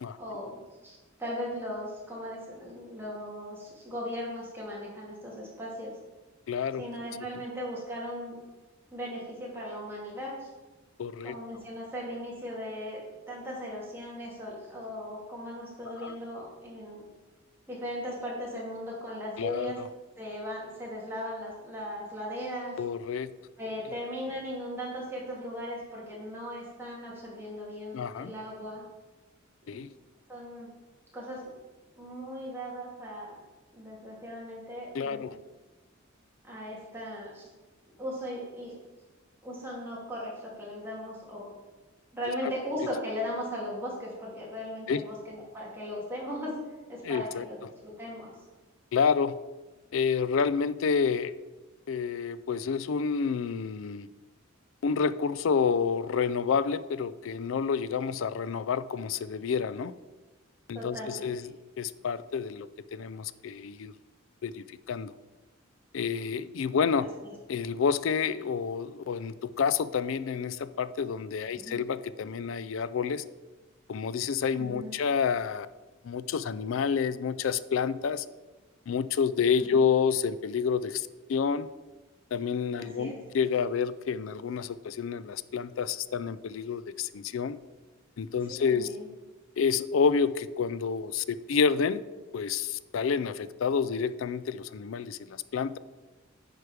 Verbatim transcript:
O tal vez los, ¿cómo es? Los gobiernos que manejan estos espacios, Claro, sino es sí, realmente buscar un beneficio para la humanidad. Como correcto. mencionaste al inicio de tantas erosiones o, o como hemos estado viendo en diferentes partes del mundo con las lluvias, Claro, se, van, se deslavan las, las laderas, correcto. eh, Sí, terminan inundando ciertos lugares porque no están absorbiendo bien ajá, el agua. sí, Son cosas muy dadas a, desgraciadamente, claro, a, a este uso y, y uso no correcto que les damos o claro, realmente uso que le damos a los bosques, porque realmente el sí, bosque no es para que lo usemos, es para que lo exacto. disfrutemos. Claro, eh, realmente, eh, pues es un un recurso renovable, pero que no lo llegamos a renovar como se debiera, ¿no? Entonces, es Totalmente. es parte de lo que tenemos que ir verificando. Eh, y Así bueno, es. el bosque, o o en tu caso también en esta parte donde hay Ujú. selva, que también hay árboles, como dices, hay Ujú. mucha muchos animales, muchas plantas, muchos de Ujú. ellos en peligro de extinción. También Así algún es. llega a ver que en algunas ocasiones las plantas están en peligro de extinción. Sí, Entonces, también. es obvio que cuando se pierden, pues salen afectados directamente los animales y las plantas.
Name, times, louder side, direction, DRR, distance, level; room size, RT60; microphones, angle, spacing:
voice 1, 0.2-5.9 6.8-8.3 8.9-10.5 11.2-13.0 13.3-17.0 17.7-19.8 20.2-22.8 23.6-28.8 29.7-29.8 30.3-30.7 31.1-31.5 31.9-33.4 33.7-35.3 36.4-37.5 38.0-38.7 39.4-41.5 42.1-46.6 46.9-48.3 60.7-61.3 67.0-67.3 71.5-71.8 74.6-75.0 79.5-79.8 82.8-83.2 88.7-89.1, equal, 10° right, -5 dB, 2.4 m, -38 dB
voice 2, 6.5-6.8 11.0-11.4 16.0-16.2 19.4-19.7 22.8-23.3 27.9-28.3 29.7-29.9 34.9-35.4 44.9-45.0 47.0-47.5 48.9-49.4 49.9-51.3 51.9-54.1 54.8-59.9 60.7-61.5 61.8-63.9 64.4-65.1 65.9-67.1 67.5-73.2 73.9-75.7 76.0-78.3 78.9-81.7 82.3-87.6 88.2-88.9 89.6-92.0 92.3-95.8, left 6 dB, 70° left, 15 dB, 0.4 m, -29 dB
9.4 x 4.8 x 5.0 m, 1.2 s
head